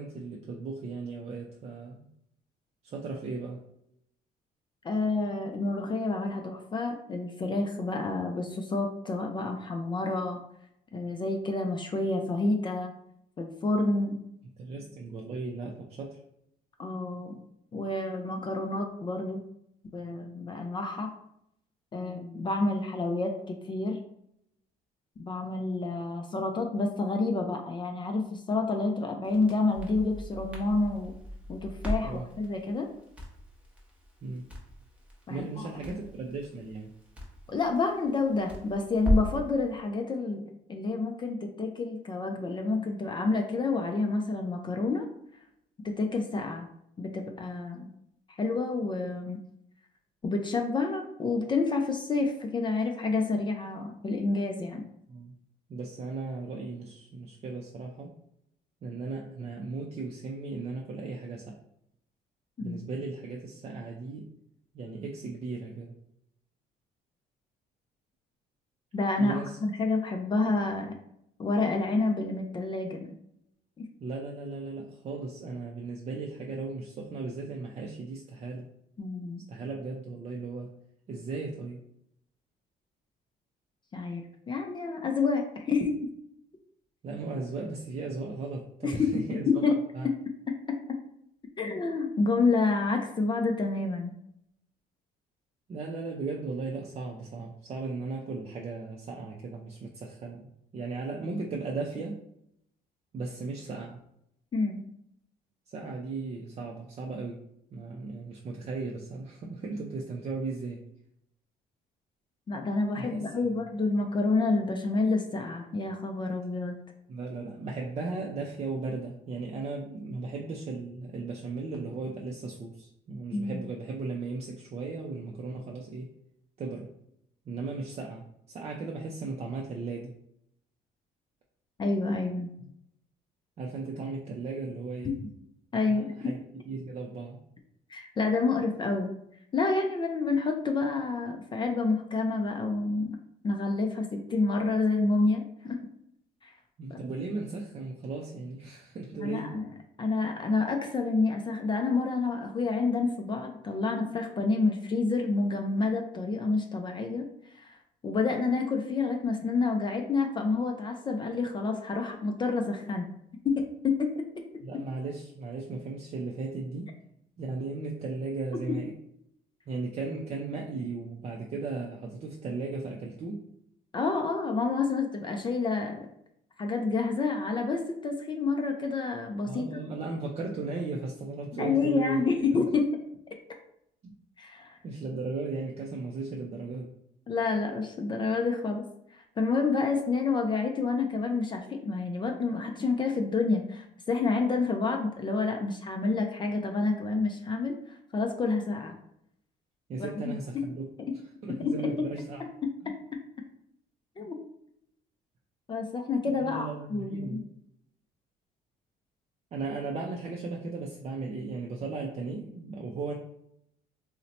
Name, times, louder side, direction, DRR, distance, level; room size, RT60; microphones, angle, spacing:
voice 1, 0.0-2.1 2.8-3.6 14.6-16.2 32.0-32.3 34.2-34.5 35.3-36.9 55.1-55.3 55.7-58.1 58.8-61.6 62.6-64.3 64.7-66.0 69.2-69.6 74.0-78.7 79.5-80.7 81.1-81.8 87.0-89.6 89.9-90.1 95.7-102.2 103.1-104.0 105.7-107.4 107.7-110.9 113.0-113.7 117.1-126.1 126.6-126.9 127.5-128.2 128.5-130.1 132.6-132.7 133.6-135.2 135.8-136.4 136.7-137.4 146.8-149.6 164.6-166.9 167.4-168.9 169.7-173.4 179.4-182.6 184.0-184.1 184.8-187.0 199.9-200.9 201.4-202.4 206.4-207.5 209.5-213.1, right 3 dB, 40° right, 0 dB, 0.4 m, -36 dB
voice 2, 4.8-10.4 10.9-12.9 13.4-14.2 16.8-17.4 17.7-19.4 19.9-21.1 21.9-24.0 25.2-31.1 31.5-32.9 35.3-35.7 37.5-45.1 45.8-46.7 47.0-47.9 48.3-49.4 50.2-54.9 62.6-62.8 68.9-70.9 71.4-73.1 73.8-73.9 79.0-79.4 83.9-86.0 88.8-89.1 89.5-89.7 90.7-90.8 91.6-94.1 104.5-104.8 112.5-116.8 123.3-123.6 131.8-132.5 135.0-135.1 135.7-136.1 137.9-139.1 139.5-143.1 143.4-145.8 146.4-146.5 146.9-147.0 149.2-149.7 150.0-157.3 157.5-157.8 158.0-163.1 163.4-164.4 168.7-168.8 173.9-176.1 176.6-179.8 181.6-183.0 184.4-184.8 187.3-188.8 189.1-199.0 200.0-200.7 201.6-201.9 202.4-202.9 204.2-204.4 205.7-207.4, left 3 dB, 30° left, 3 dB, 0.4 m, -29 dB
Crackle, 29.2-39.5, left 1 dB, 5° right, 0.8 m, -36 dB
2.7 x 2.1 x 4.0 m, 0.76 s
cardioid pair, 110°, 17 cm